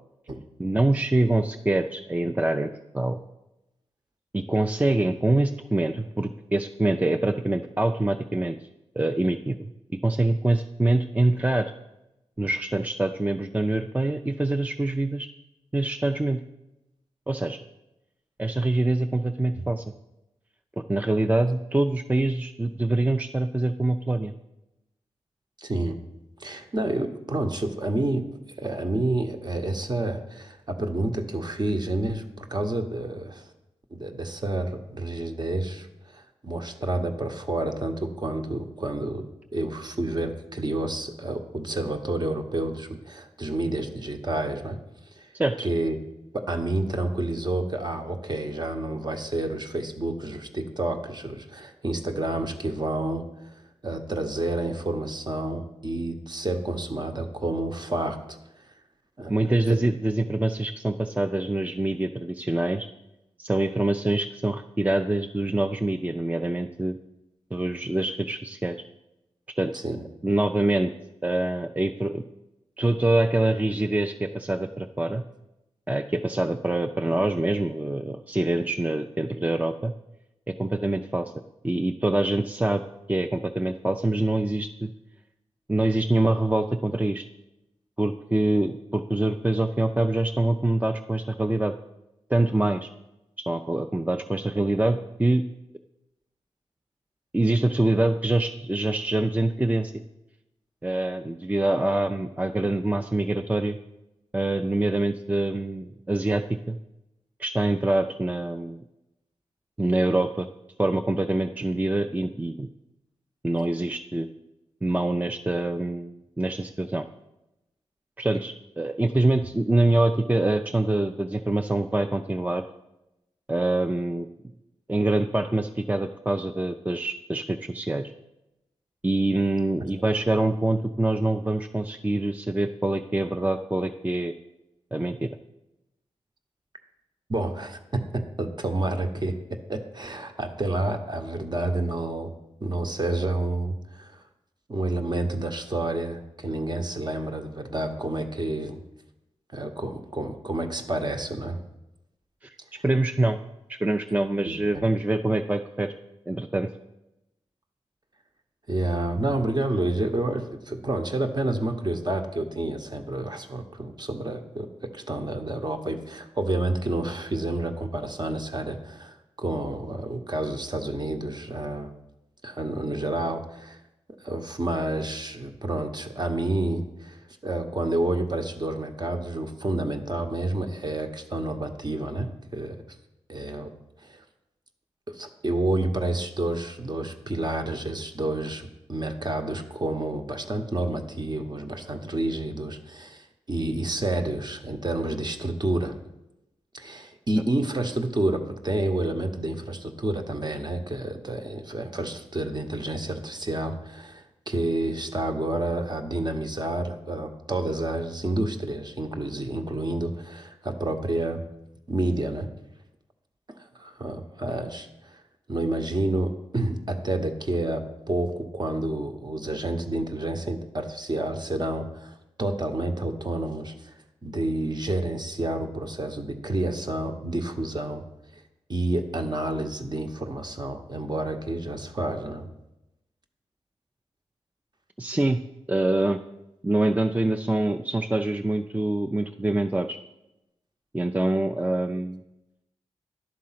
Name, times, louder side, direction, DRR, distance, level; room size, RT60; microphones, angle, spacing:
voice 1, 0.6-3.2 4.3-8.6 9.0-9.7 10.0-11.7 12.4-15.3 15.7-16.4 17.3-17.6 18.4-19.8 20.8-24.3 45.3-45.7 59.3-62.9 63.4-67.0 67.5-68.8 69.6-69.7 70.2-70.9 71.2-72.2 72.8-75.2 75.9-79.9 80.6-81.3 81.6-82.8 83.1-84.9 85.7-87.2 88.0-91.7 92.3-92.9 93.5-95.4 97.3-100.0 100.8-103.8 104.3-106.8 107.4-108.8 109.8-110.5 110.8-112.7 113.4-114.3 114.8-117.0 118.2-122.7 123.5-124.3 124.9-128.1 129.0-134.3 134.9-135.3 152.4-152.6 152.8-153.4 153.7-155.9 156.3-156.7 235.0-235.4 235.7-236.2 236.6-240.0 240.9-242.2, right 2 dB, 15° right, 6 dB, 0.4 m, -25 dB
voice 2, 25.6-26.0 26.4-28.2 28.6-33.5 33.9-44.8 45.2-45.3 45.6-45.9 46.3-53.2 53.5-58.4 59.2-59.4 59.7-59.8 69.7-70.0 137.3-142.3 142.6-144.2 144.7-148.8 149.5-151.6 152.7-152.8 154.5-154.8 158.7-171.9 172.4-173.8 174.2-182.8 183.3-183.7 184.0-184.2 185.1-196.0 196.7-211.4 211.9-212.5 213.6-215.2 215.5-228.0 228.7-232.5 241.9-242.0, right 2 dB, 40° right, 6 dB, 1.0 m, -29 dB
11.0 x 3.7 x 5.8 m, 0.92 s
supercardioid pair, 40°, 12 cm